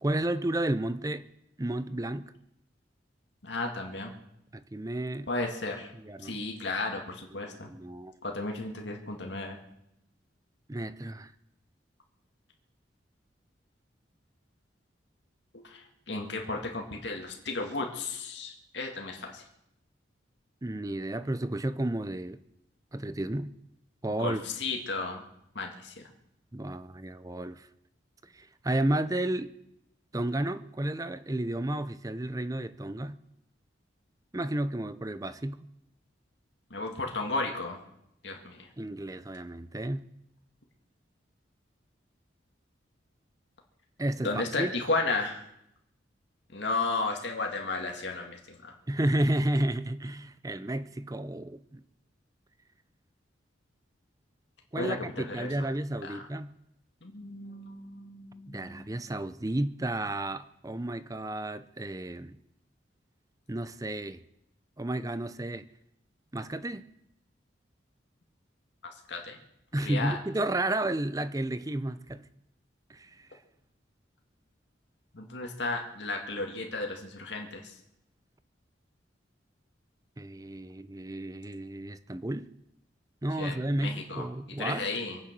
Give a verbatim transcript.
¿Cuál es la altura del monte Mont Blanc? Ah, también. Aquí me Puede ser. pillaron. Sí, claro, por supuesto. No, cuatro mil ochocientos diez punto nueve. metro. ¿En qué deporte compite los Tiger Woods? Este también es fácil. Ni idea, pero se escucha como de atletismo. Golf. Golfcito. Maldición. Vaya, golf. Además del tongano, ¿cuál es la- el idioma oficial del reino de Tonga? Imagino que me voy por el básico. Me voy por Tongórico. Dios mío. Inglés, obviamente. Este es ¿Dónde está el fácil. Tijuana? No, está en Guatemala, ¿sí o no, mi estimado? El México. ¿Cuál ¿Cuál es es la la capital de capital de Arabia Arabia Saudita? Saudita? De Arabia Saudita. Oh my God. eh, no sé. Oh my God, no sé. ¿Máscate? Mascate. Un poquito Riyadh. rara el- la que elegí, máscate. ¿Dónde está la glorieta de los insurgentes? Eh, ¿Estambul? No, Ciudad de Che, México. México. ¿Y tú eres de ¿What? ahí?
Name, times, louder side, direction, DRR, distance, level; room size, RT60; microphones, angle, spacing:
voice 1, 0.0-1.2 1.6-2.3 4.5-5.3 6.0-6.4 7.4-8.2 10.7-11.3 20.6-22.4 22.9-23.5 24.0-24.4 26.5-27.7 28.3-29.5 30.1-33.2 34.3-35.7 38.8-40.1 44.0-44.7 48.9-51.8 54.7-56.5 58.5-62.4 63.5-64.2 64.8-65.7 66.3-66.9 69.7-72.3 72.9-73.3 80.2-82.5 83.2-84.9, right 1 dB, 20° right, 13 dB, 0.5 m, -32 dB
voice 2, 3.4-4.1 5.3-5.9 6.2-7.7 8.2-9.6 15.5-19.4 24.2-25.2 25.5-26.0 36.7-37.8 38.2-38.7 44.2-45.4 46.5-48.7 54.8-55.7 56.0-56.2 57.0-58.9 69.1-69.4 69.8-70.2 75.1-77.8 83.4-84.3 84.6-85.2, left 3 dB, 70° left, 2 dB, 2.1 m, -34 dB
24.5 x 9.0 x 6.0 m, 0.82 s
head